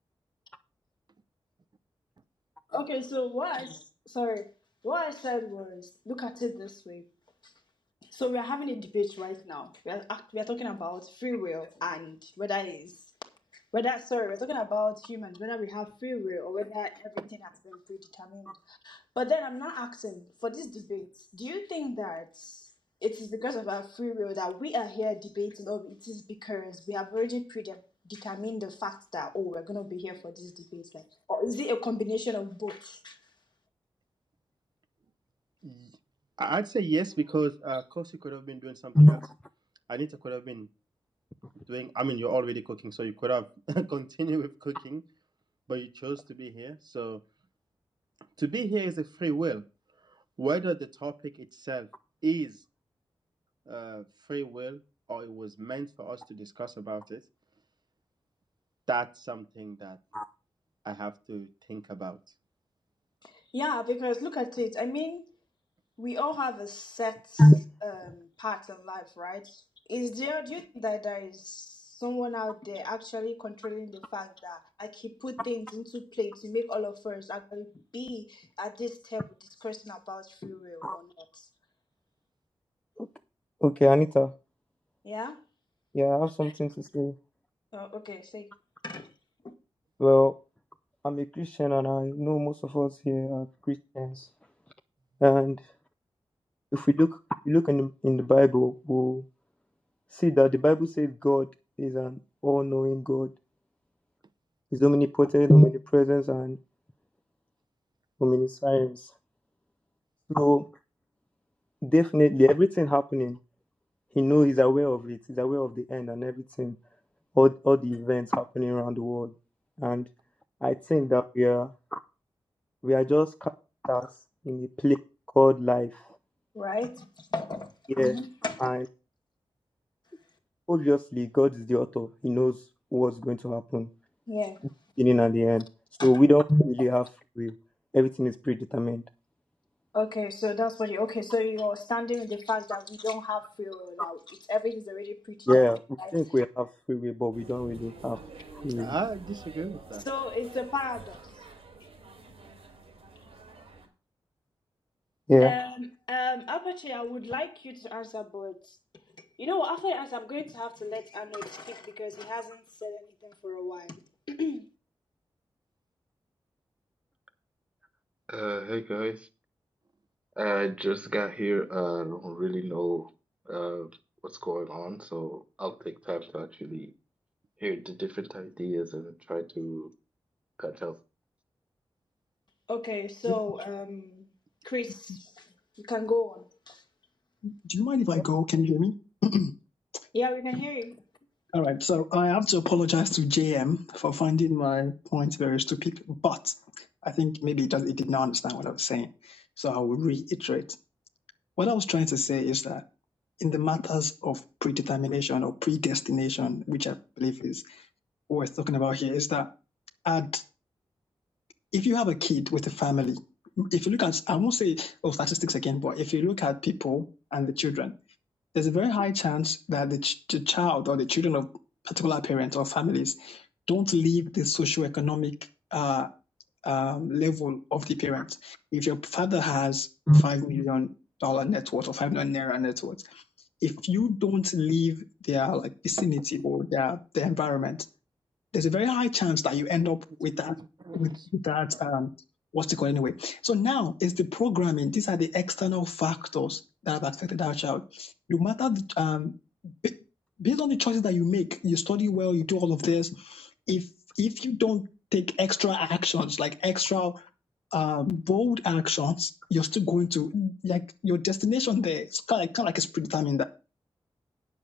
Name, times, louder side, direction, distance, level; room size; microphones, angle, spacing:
voice 1, 2.7-3.8 4.1-4.5 4.8-7.0 8.0-12.9 13.7-17.2 17.7-21.1 21.3-22.7 23.0-27.8 28.1-33.2 63.2-65.3 66.0-67.4 67.8-69.6 69.9-81.4 85.0-85.4 86.4-86.5 87.7-88.5 88.8-89.1 89.4-89.5 126.5-127.7 128.0-128.6 134.3-134.6 136.0-136.2 139.9-145.6 146.0-146.1 150.1-151.2 155.4-158.8 159.4-164.0 164.3-164.7 182.7-184.3 184.6-185.5 185.8-186.8 190.1-190.9, left 3 dB, 50° left, 1.8 m, -34 dB
voice 2, 36.4-39.2 39.9-40.7 41.7-45.0 45.7-47.2 48.4-49.6 50.4-51.9 52.2-52.6 53.7-54.8 55.1-57.2 58.9-60.0 60.8-62.2 148.8-150.0 236.0-236.1 240.4-240.5 240.8-241.3 241.7-241.8, right 3 dB, 50° right, 0.8 m, -33 dB
voice 3, 38.9-39.3 60.1-60.2 67.4-67.6 80.8-81.0 83.0-83.1 83.6-84.3 85.9-87.1 90.0-90.3 91.0-94.3 95.2-95.6 96.7-97.1 97.5-99.2 100.1-101.5 101.8-103.3 104.7-106.6 108.2-109.1 110.3-110.7 111.8-113.4 114.2-116.8 117.4-119.3 119.8-120.0 120.6-122.0 122.8-123.5 123.8-124.1 124.5-125.0 125.4-126.0 128.0-128.2 128.6-128.9 130.7-132.6 132.9-133.9 135.0-135.6 136.0-137.0 137.4-137.5 137.9-139.0 145.5-145.8 146.1-148.2 148.6-148.9 155.3-155.5 230.1-230.2, left 1 dB, 10° left, 0.6 m, -23 dB
sound 1, 147.3-153.9, right 3 dB, 90° right, 3.5 m, -48 dB
voice 4, 168.3-169.3 170.4-173.1 173.4-173.9 174.2-176.9 177.6-179.9 180.6-180.9, right 1 dB, 10° right, 1.4 m, -33 dB
voice 5, 187.4-188.9 189.2-189.5 191.5-200.6 201.6-202.8 203.4-207.8 208.3-209.5 210.0-210.4 211.7-213.2 213.6-217.0 217.3-217.9 218.5-221.5 221.8-225.3 225.7-226.1 226.6-229.9 230.1-230.9 231.2-233.2 233.6-237.8 238.5-240.6 240.9-242.1 242.5-249.3 249.6-249.7 250.4-253.9 254.1-254.8 255.1-257.2 257.7-263.4, left 6 dB, 85° left, 0.9 m, -27 dB
9.0 x 7.0 x 6.4 m
cardioid pair, 60°, 10 cm